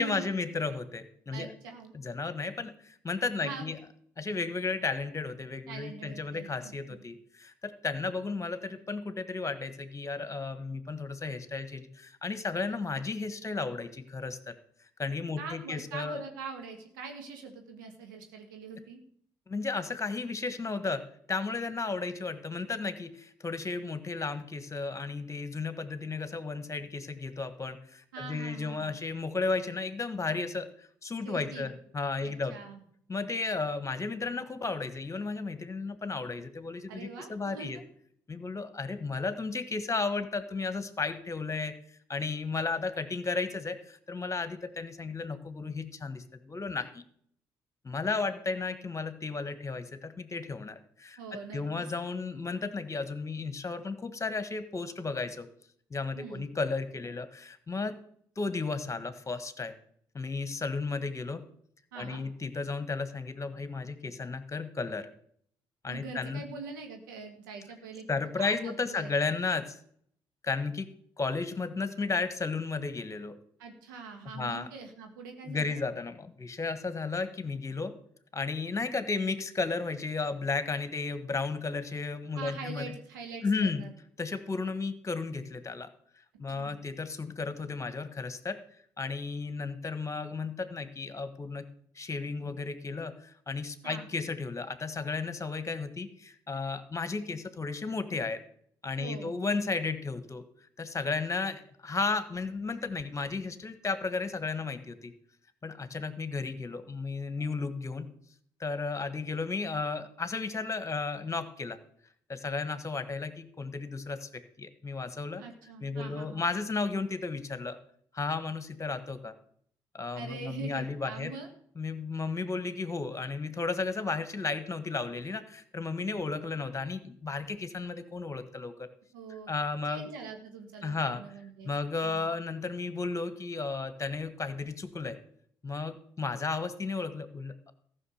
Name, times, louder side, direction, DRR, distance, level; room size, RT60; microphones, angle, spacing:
voice 1, 0.0-1.5 1.9-3.8 4.2-14.5 14.8-16.2 19.5-21.0 21.3-32.6 33.1-37.8 38.3-47.0 47.8-51.2 51.5-55.5 55.9-57.9 58.4-59.7 60.1-61.4 62.0-65.1 65.8-66.4 68.1-69.8 70.4-70.9 71.2-73.4 74.3-74.7 75.4-77.9 78.3-82.9 83.4-83.8 84.2-85.9 86.4-88.6 89.0-91.6 91.9-98.4 98.8-100.4 100.8-105.1 105.6-108.1 108.6-111.8 112.3-115.4 115.8-117.8 118.1-119.3 119.9-121.3 121.8-128.9 129.5-130.1 130.8-131.2 131.6-135.2 135.6-137.7, left 4 dB, 30° left, 11 dB, 1.4 m, -34 dB
voice 2, 1.3-2.0 3.4-3.7 5.7-7.0 15.4-19.0 28.1-28.9 31.2-31.7 32.2-32.8 36.9-37.8 51.2-51.9 56.1-56.5 61.9-62.2 65.9-68.1 68.4-69.2 73.6-75.8 82.3-83.9 86.5-86.8 93.8-94.1 99.0-99.3 115.4-116.4 120.1-121.5 129.1-129.5 129.8-131.7 132.0-132.3, right 4 dB, 90° right, 4 dB, 1.6 m, -43 dB
14.0 x 6.2 x 6.5 m, 0.64 s
hypercardioid pair, 50°, 10 cm